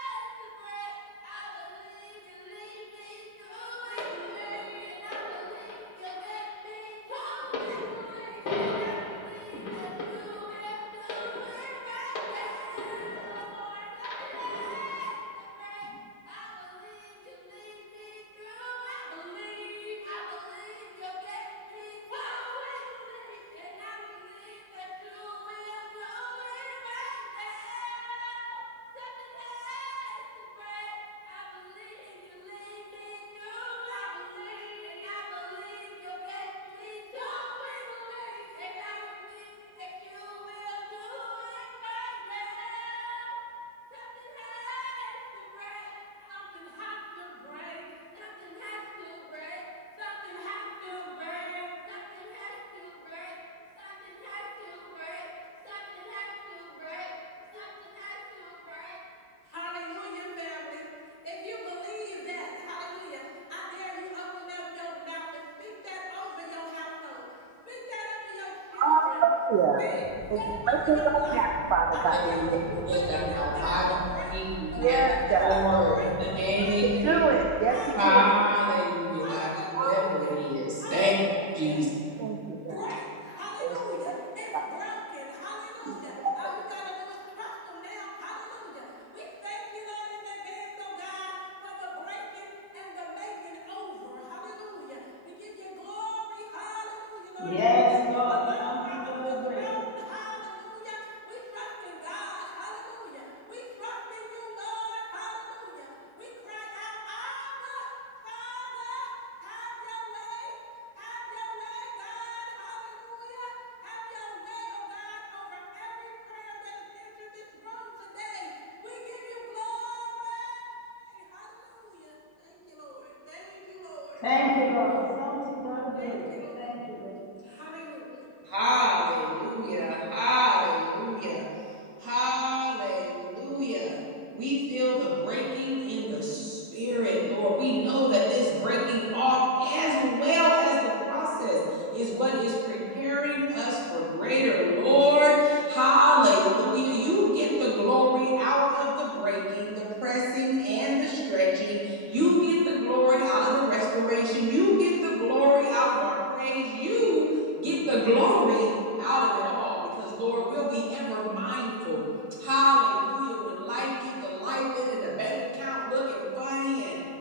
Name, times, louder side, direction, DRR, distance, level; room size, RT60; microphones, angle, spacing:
voice 1, 0.0-15.9 16.2-28.6 28.9-31.0 31.2-43.4 43.9-49.6 50.0-53.4 53.8-59.0 59.4-69.2 69.8-71.4 71.9-77.2 77.7-78.7 79.2-80.4 80.8-81.8 82.2-97.6 97.9-107.9 108.2-110.6 111.0-113.5 113.8-124.9 125.9-127.0 127.4-128.3, equal, 25° left, -7 dB, 2.2 m, -40 dB
sound 1, 4.0-13.6 14.0-15.0 15.8-16.0, left 1 dB, 75° left, 2.0 m, -37 dB
voice 2, 68.8-69.8 70.3-70.4 70.7-71.0 71.3-72.2 72.8-72.9 74.8-75.6 76.8-77.8 78.0-78.2 79.7-79.9 82.2-82.7 83.6-83.8 84.5-84.6, right 5 dB, 75° right, 0 dB, 1.1 m, -25 dB
sound 2, 70.0-77.6, left 2 dB, ahead, 0.6 m, -41 dB
voice 3, 72.2-72.5 72.9-73.9 74.3-75.0 75.4-77.3 77.9-79.5 79.8-81.1 81.6-81.9 128.4-131.4 132.0-134.0 134.3-157.3 157.6-158.7 159.0-162.0 162.4-166.9, equal, 55° right, -6 dB, 2.8 m, -25 dB
voice 4, 97.4-99.6 124.2-126.3 126.6-127.1, left 1 dB, 55° left, -6 dB, 2.6 m, -27 dB
10.5 x 9.6 x 2.3 m, 2.7 s
omnidirectional pair, 2.3 m